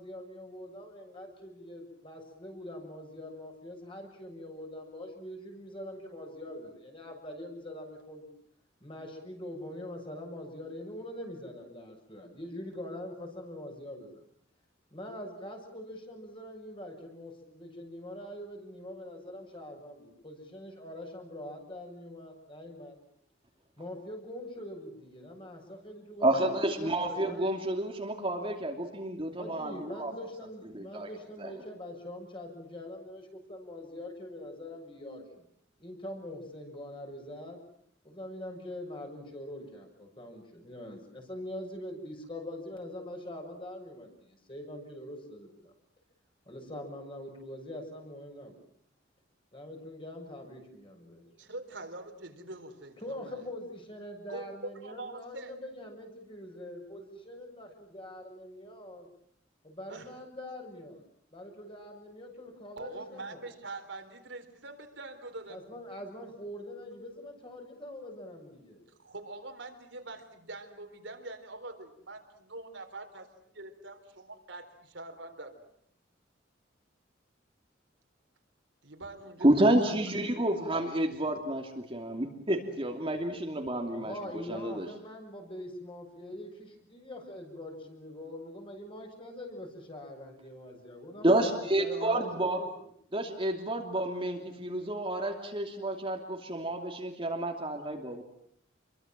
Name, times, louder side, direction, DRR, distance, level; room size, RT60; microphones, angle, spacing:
voice 1, 0.0-8.3 8.8-14.2 14.9-23.0 23.8-27.4 29.3-35.4 35.8-37.6 38.0-45.7 46.4-48.5 49.5-51.2 53.0-59.1 59.6-61.0 61.3-63.4 65.5-68.8 83.9-91.5 91.8-92.7, left 1 dB, 25° left, 3 dB, 7.0 m, -43 dB
voice 2, 26.2-30.1 30.7-31.1 31.4-31.5 79.4-84.9 91.2-92.6 93.1-98.2, right 1 dB, 30° right, 1 dB, 2.9 m, -29 dB
voice 3, 51.4-53.5 54.3-55.5 59.9-60.1 62.8-65.7 69.0-75.6 78.8-79.5, right 2 dB, 70° right, 5 dB, 4.1 m, -44 dB
28.5 x 23.5 x 7.5 m, 0.68 s
head